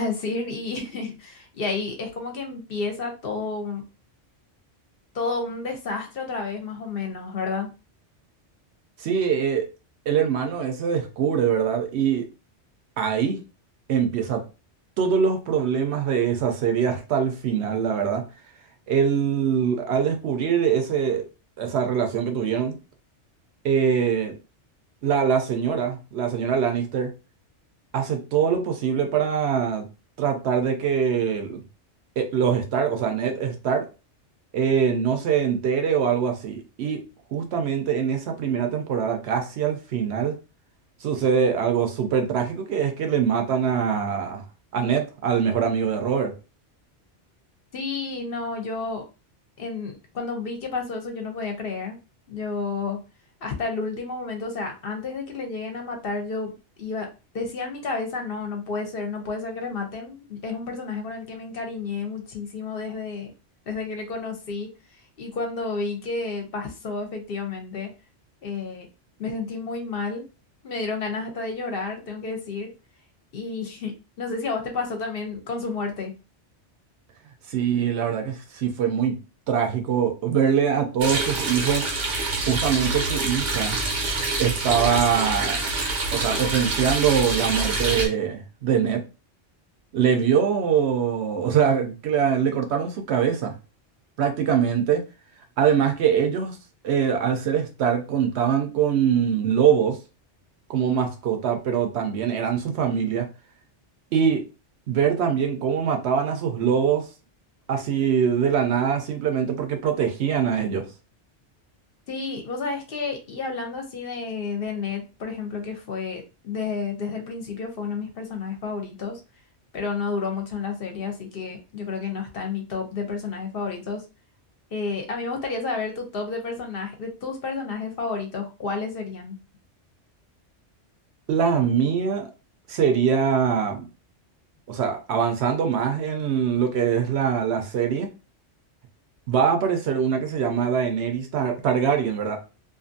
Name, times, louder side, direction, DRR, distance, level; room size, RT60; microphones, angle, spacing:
voice 1, 0.0-3.8 5.1-7.7 47.7-49.0 49.6-52.0 52.3-53.0 53.4-56.5 56.8-57.1 57.3-63.3 63.7-64.7 65.2-67.9 68.4-68.9 69.2-70.3 70.6-72.7 73.3-76.1 112.1-119.2 119.7-124.0 124.7-129.4, left 4 dB, 60° left, 3 dB, 0.7 m, -31 dB
voice 2, 9.0-9.7 10.1-12.2 13.0-13.4 13.9-14.4 15.0-18.2 18.9-21.2 21.6-22.7 23.6-24.4 25.0-27.1 27.9-29.9 30.2-31.6 32.2-33.9 34.5-37.0 37.3-40.4 41.0-44.4 44.7-46.3 77.5-79.2 79.5-81.9 82.5-83.8 84.4-85.7 86.1-89.0 89.9-93.5 94.2-95.0 95.6-96.6 96.8-100.0 100.7-103.3 104.1-104.4 104.9-107.0 107.7-110.9 131.3-132.3 132.7-133.9 134.7-138.1 139.3-142.4, right 7 dB, 70° right, 5 dB, 0.8 m, -23 dB
sound 1, 81.0-88.1, right 2 dB, 90° right, 1.1 m, -26 dB
2.5 x 2.5 x 2.5 m, 0.30 s
omnidirectional pair, 1.2 m